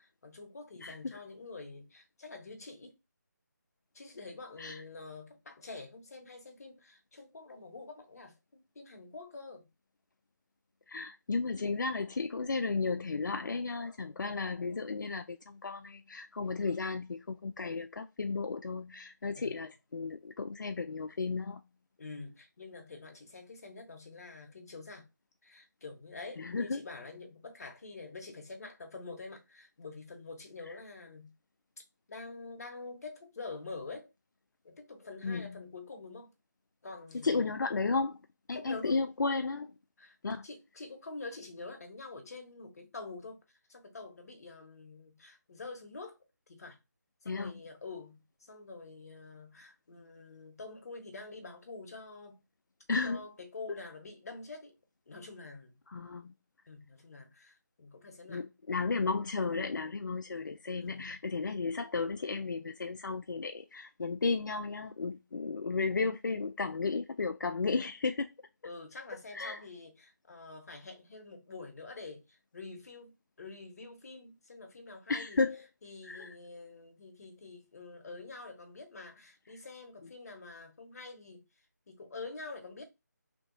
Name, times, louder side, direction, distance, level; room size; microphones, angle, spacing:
voice 1, 0.0-3.0 3.9-9.7 19.3-19.7 22.0-25.1 25.4-31.3 32.1-34.1 34.6-36.3 36.8-37.5 38.5-39.0 40.0-40.2 40.4-43.4 43.7-46.2 46.5-46.8 47.2-52.4 53.0-54.8 55.1-55.7 56.7-58.4 60.7-61.2 68.6-75.4 75.8-81.4 81.9-82.8, left 3 dB, 55° left, 1.1 m, -47 dB
voice 2, 0.8-1.2 4.6-4.8 10.9-21.6 26.4-26.8 35.2-35.5 37.2-38.2 38.5-39.7 40.2-40.5 47.3-47.5 52.9-53.2 55.9-56.3 58.3-68.3 69.3-69.6 75.1-75.6 76.0-76.3, left 4 dB, 85° left, 0.4 m, -33 dB
3.4 x 2.8 x 2.6 m
figure-of-eight pair, 160°, 10 cm